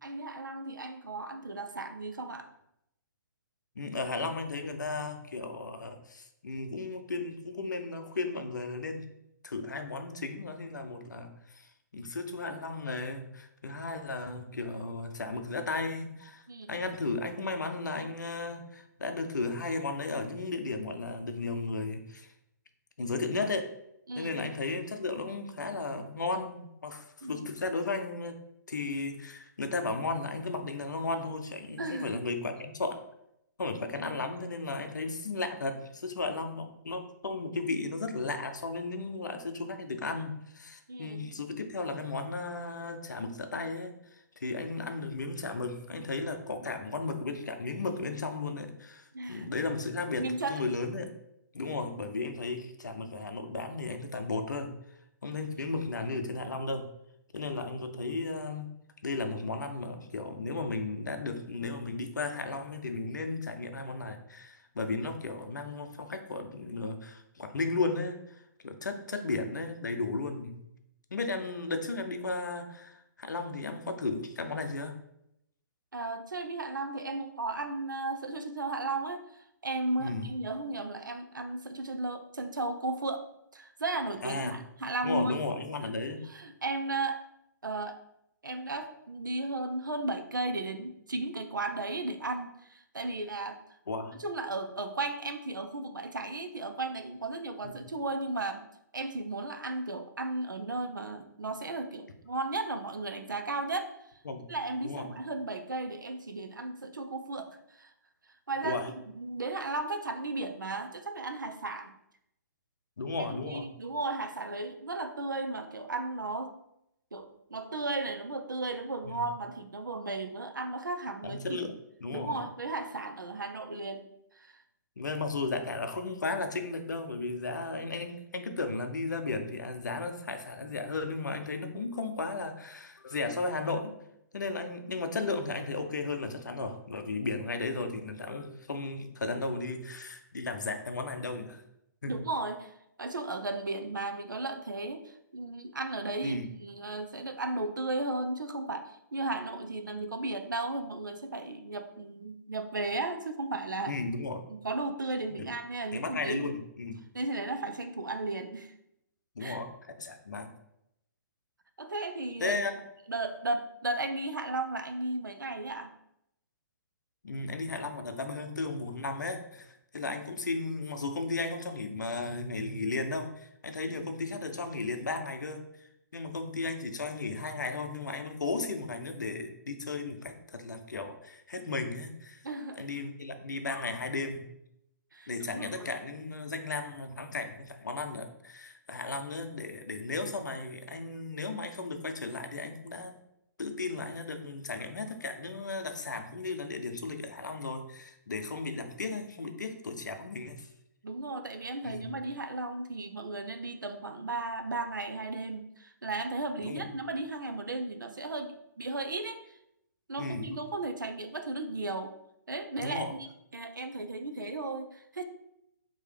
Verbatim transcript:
Anh Hạ Long thì anh có ăn thử đặc sản gì không ạ? Ừm, ở Hạ Long anh thấy người ta, kiểu, ờ, ừm, cũng tuyên cũng cũng nên, ơ, khuyên mọi người là nên thử hai món chính, đó chính là một là, ừm, sữa chua Hạ Long này, thứ hai là, kiểu, chả mực giã tay. Anh Ừm. ăn thử anh cũng may mắn là anh, ơ, đã được thử hai cái món đấy ở những địa điểm, gọi là, được nhiều người giới thiệu nhất ấy. Thế nên Ừm. là anh thấy chất lượng nó cũng khá là ngon. Mặc thực thực ra đối với anh, ơ, thì người ta bảo ngon là anh cứ mặc định là nó ngon thôi, chứ anh không phải là người quả kén chọn, không phải quả kén ăn lắm. Thế nên là anh thấy lạ thật, sữa chua Hạ Long nó nó có một cái vị nó rất là lạ so với những loại sữa chua khác anh từng ăn. Ừm, Ừm. rồi cái tiếp theo là cái món, a, chả mực giã tay ấy, thì anh ăn được miếng chả mực, anh thấy là có cả một con mực với cả miếng mực ở bên trong luôn ấy. Ừm, đấy là một sự khác biệt Nguyên chất. tương đối lớn đấy. Đúng rồi, bởi vì anh thấy chả mực ở Hà Nội bán thì anh thấy toàn bột thôi, không thấy miếng mực nào như ở trên Hạ Long đâu. Thế nên là anh có thấy, ơ, đây là một món ăn mà, kiểu, nếu mà mình đã được nếu mà mình đi qua Hạ Long ấy thì mình nên trải nghiệm hai món này. Bởi vì nó, kiểu, mang phong cách của, ờ, Quảng Ninh luôn ấy, kiểu, chất chất biển ấy, đầy đủ luôn. Không biết em đợt trước em đi qua Hạ Long thì em có thử các món này chưa? Ờ, trước đi Hạ Long thì em cũng có ăn, ơ, sữa chua trân châu Hạ Long ấy. Em, ơ, Ừm. em nhớ không nhầm là em ăn sữa chua trân lâu trân châu Cô Phượng, rất là nổi tiếng À, Hạ Hạ đúng Long rồi, đúng luôn. rồi, anh ăn ở đấy. Em, ơ, ờ, em đã đi hơn hơn bảy cây để đến chính cái quán đấy để ăn. Tại vì là nói Wow! chung là ở ở quanh em thì ở khu vực Bãi Cháy ấy, thì ở quanh đấy cũng có rất nhiều quán sữa chua, nhưng mà em chỉ muốn là ăn, kiểu, ăn ở nơi mà nó sẽ là, kiểu, ngon nhất và mọi người đánh giá cao nhất. Đúng rồi, Thế là em đi đúng xả rồi. lãi hơn bảy cây để em chỉ đến ăn sữa chua Cô Phượng. Ngoài ra thì, Uầy! ừm, đến Hạ Long chắc chắn đi biển mà, chắc chắn phải ăn hải sản. Đúng Em rồi, đúng rồi. đi đúng rồi, hải sản đấy rất là tươi mà, kiểu, ăn nó, kiểu, nó tươi này, nó vừa tươi, nó vừa ngon Ừm. mà thịt nó vừa mềm nữa, ăn nó khác hẳn Đấy, với chất thịt lượng, đúng đúng rồi. rồi, với hải sản ở Hà Nội liền. Vâng, mặc dù giá cả nó không quá là chênh lệch đâu, bởi vì giá anh anh anh cứ tưởng là đi ra biển thì, à, giá nó hải sản nó rẻ hơn, nhưng mà anh thấy nó cũng không quá là rẻ so với Hà Nội. Thế nên là anh nhưng mà chất lượng thì anh thấy ô kê hơn là chắc chắn rồi, bởi vì biển ngay đấy rồi thì người ta cũng không thời gian đâu mà đi đi làm giả cái món này đâu nhỉ? Đúng rồi, nói chung ở gần biển mà mình có lợi thế, ừm, ăn ở đấy thì, Ừm. ừm, ờ, sẽ được ăn đồ tươi hơn, chứ không phải như Hà Nội thì làm gì có biển đâu, mọi người sẽ phải nhập, ừm, nhập về á, chứ không phải là, Ừm, đúng rồi. ừm, có đồ tươi để mình Để ăn nên là để lên bắt trên ngay đấy đấy luôn, ừm. lên trên đấy là phải tranh thủ ăn liền. Đúng rồi, hải sản mà. Ơ, thế thì, ờ, Thế, a đợt đợt đợt anh đi Hạ Long là anh đi mấy ngày ấy ạ? Ừm, anh đi Hạ Long vào đợt ba mươi tháng tư mùng một tháng năm ấy. Thế là anh cũng xin mặc dù công ty anh không cho nghỉ mà nghỉ nghỉ liền đâu, anh thấy nhiều công ty khác được cho nghỉ liền ba ngày cơ, nhưng mà công ty anh chỉ cho anh nghỉ hai ngày thôi, nhưng mà anh vẫn cố xin một ngày nữa để đi chơi một cách thật là, kiểu, hết mình ấy. Anh đi đi lại đi ba ngày hai đêm để Đúng trải nghiệm tất rồi. cả những, ơ, danh lam thắng cảnh với cả món ăn ở ở Hạ Long nữa, để để nếu sau này anh nếu mà anh không được quay trở lại thì anh cũng đã tự tin là anh đã được trải nghiệm hết tất cả những, ơ, đặc sản cũng như là địa điểm du lịch ở Hạ Long rồi, để không bị đáng tiếc ấy, không bị tiếc tuổi trẻ của mình ấy. Đúng rồi, tại vì em thấy nếu Ừm. mà đi Hạ Long thì mọi người nên đi tầm khoảng ba ba ngày hai đêm là em thấy hợp lý Đúng nhất, rồi. nếu mà đi hai ngày một đêm thì nó sẽ hơi bị bị hơi ít ấy. Nó cũng mình Ừm. cũng không thể trải nghiệm các thứ được nhiều. Đấy, đấy là Đúng em rồi. nghĩ à, em thấy thế như thế thôi. Thế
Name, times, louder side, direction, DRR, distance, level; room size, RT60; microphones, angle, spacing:
voice 1, 0.0-2.5 16.5-16.7 24.1-24.4 27.2-27.5 31.8-32.2 40.9-41.2 49.1-49.5 50.2-50.6 55.6-55.7 69.1-69.3 75.9-83.2 83.5-85.5 86.3-87.2 87.6-88.0 88.4-93.6 94.2-98.6 98.9-103.9 104.5-107.9 108.5-108.8 109.2-111.9 113.3-116.6 117.1-121.6 122.1-124.0 124.3-124.6 142.1-142.7 143.0-153.9 154.5-156.5 157.1-158.7 159.4-159.6 161.8-162.6 163.1-165.9 173.8-174.0 182.4-182.8 185.1-185.9 201.0-209.6 210.1-212.1 212.5-215.2, right 2 dB, 80° right, 7 dB, 0.5 m, -35 dB
voice 2, 3.8-9.1 9.4-16.4 16.7-22.3 23.0-23.7 24.2-28.4 28.7-33.0 33.6-51.1 51.5-54.7 55.2-56.9 57.3-58.7 59.0-70.7 71.1-75.0 80.0-80.3 84.2-84.5 85.0-86.3 93.9-94.2 97.6-97.7 104.3-104.4 104.8-105.1 108.6-108.9 113.0-113.7 119.1-119.3 121.2-121.7 122.0-122.4 125.0-133.9 134.3-141.6 142.0-142.2 146.2-146.5 153.9-154.4 155.4-155.5 155.9-157.0 159.4-159.7 160.0-160.5 162.4-162.7 167.2-182.4 182.8-184.4 185.3-193.1 193.6-200.7 201.8-202.2 206.6-206.9 210.2-210.6 212.8-213.1, left 3 dB, 70° left, 7 dB, 0.6 m, -35 dB
4.5 x 2.9 x 3.3 m, 0.79 s
figure-of-eight pair, 125°, 10 cm